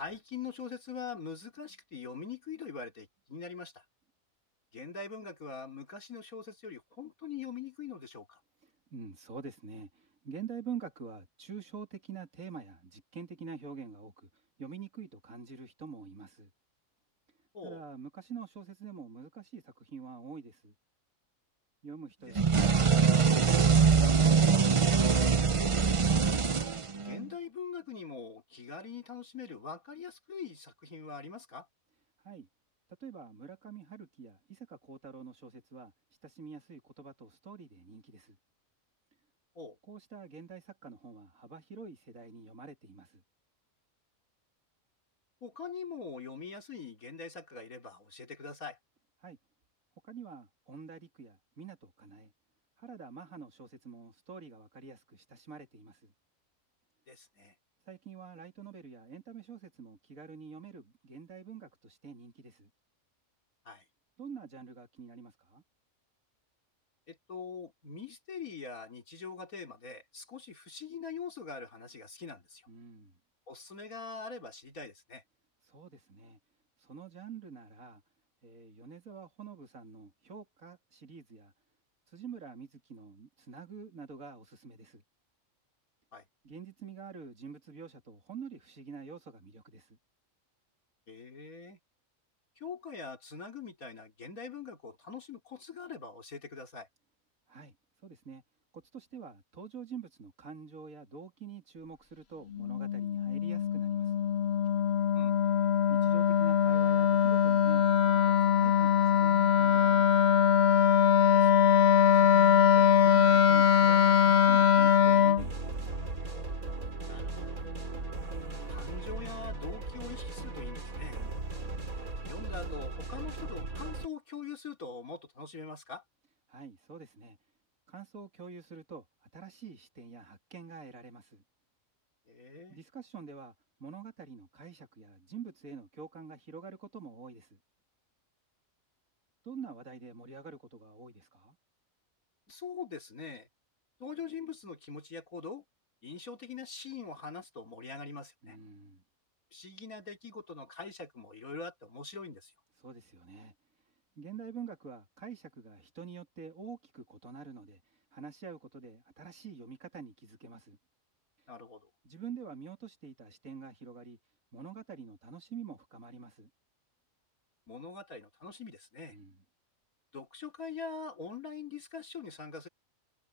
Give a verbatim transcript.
最近の小説は難しくて読みにくいと言われて気になりました。現代文学は昔の小説より本当に読みにくいのでしょうか？うん、そうですね。現代文学は抽象的なテーマや実験的な表現が多く、読みにくいと感じる人もいます。たおう、だ、昔の小説でも難しい作品は多いです。読む人やですか。現代文学にも気軽に楽しめる分かりやすい作品はありますか？はい。例えば村上春樹や伊坂幸太郎の小説は親しみやすい言葉とストーリーで人気です。おう、こうした現代作家の本は幅広い世代に読まれています。他にも読みやすい現代作家がいれば教えてください。はい。他には恩田陸や湊かなえ、原田マハの小説もストーリーがわかりやすく親しまれています。ですね。最近はライトノベルやエンタメ小説も気軽に読める現代文学として人気です。はい。どんなジャンルが気になりますか？えっと、ミステリーや日常がテーマで少し不思議な要素がある話が好きなんですよ。うん、おすすめがあれば知りたいですね。そうですね。そのジャンルなら、えー米沢ほのぶさんの評価シリーズや辻村瑞希のつなぐなどがおすすめです。はい。現実味がある人物描写とほんのり不思議な要素が魅力です。ええ評価やつなぐみたいな現代文学を楽しむコツがあれば教えてください。はい、そうですね。コツとしては、登場人物の感情や動機に注目すると物語に入りやすくなります。うん。日常的な会話や出来事に目を向けると世界観が自然に感じられます。ですね。不思議な要素や前回との違いを理解できると。なるほど。感情や動機を意識するといいんですね。読んだ後、他の人と感想を共有するともっと楽しめますか？はい、そうですね。感想を共有すると新しい視点や発見が得られます。ディえスカッションでは物語の解釈や人物への共感が広がることも多いです。どんな話題で盛り上がることが多いですか？そうですね。登場人物の気持ちや行動、印象的なシーンを話すと盛り上がりますようーね。ん、不思議な出来事の解釈もいろいろあって面白いんですよ。そうですよね。現代文学は解釈が人によって大きく異なるので、話し合うことで新しい読み方に気づけます。なるほど。自分では見落としていた視点が広がり、物語の楽しみも深まります。物語の楽しみですうね。ん。読書会やオンラインディスカッションに参加する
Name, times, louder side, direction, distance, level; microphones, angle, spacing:
voice 1, 0.0-3.8 4.7-8.4 17.5-17.8 22.6-22.7 27.0-31.7 39.6-39.8 45.4-48.8 57.1-57.5 63.7-63.8 67.1-72.6 73.5-75.2 86.1-86.2 91.1-91.8 92.6-96.9 105.1-105.4 111.3-111.8 117.1-117.6 118.7-121.2 122.3-126.0 132.3-132.8 142.5-143.5 144.0-145.6 146.0-148.6 149.5-152.5 161.5-161.9 167.7-169.2 170.1-172.7, left 5 dB, 90° left, 3.8 m, -43 dB
voice 2, 8.6-14.3 14.6-16.5 17.6-20.7 21.8-24.6 32.2-32.5 33.0-35.9 36.2-38.4 39.9-43.2 49.2-49.4 50.0-52.3 52.8-56.1 57.9-62.7 64.2-65.6 72.7-73.1 75.7-76.4 76.8-78.0 78.4-81.5 82.1-85.0 86.4-90.0 97.5-97.8 98.0-98.4 98.7-104.2 105.9-110.1 112.0-116.0 121.1-121.4 126.5-127.4 127.9-131.4 132.7-133.5 133.8-137.6 139.4-141.6 148.4-149.0 152.8-153.5 154.2-157.8 158.1-160.8 162.0-164.2 164.5-166.5 169.1-169.4, right 6 dB, 75° right, 3.2 m, -47 dB
sound 1, 22.3-27.2, right 5 dB, 35° right, 0.5 m, -24 dB
Wind instrument woodwind instrument, 102.5-115.4, left 8 dB, 50° left, 1.2 m, -23 dB
sound 2, 115.4-124.1, right 2 dB, 90° right, 4.5 m, -37 dB
omnidirectional pair, 1.4 m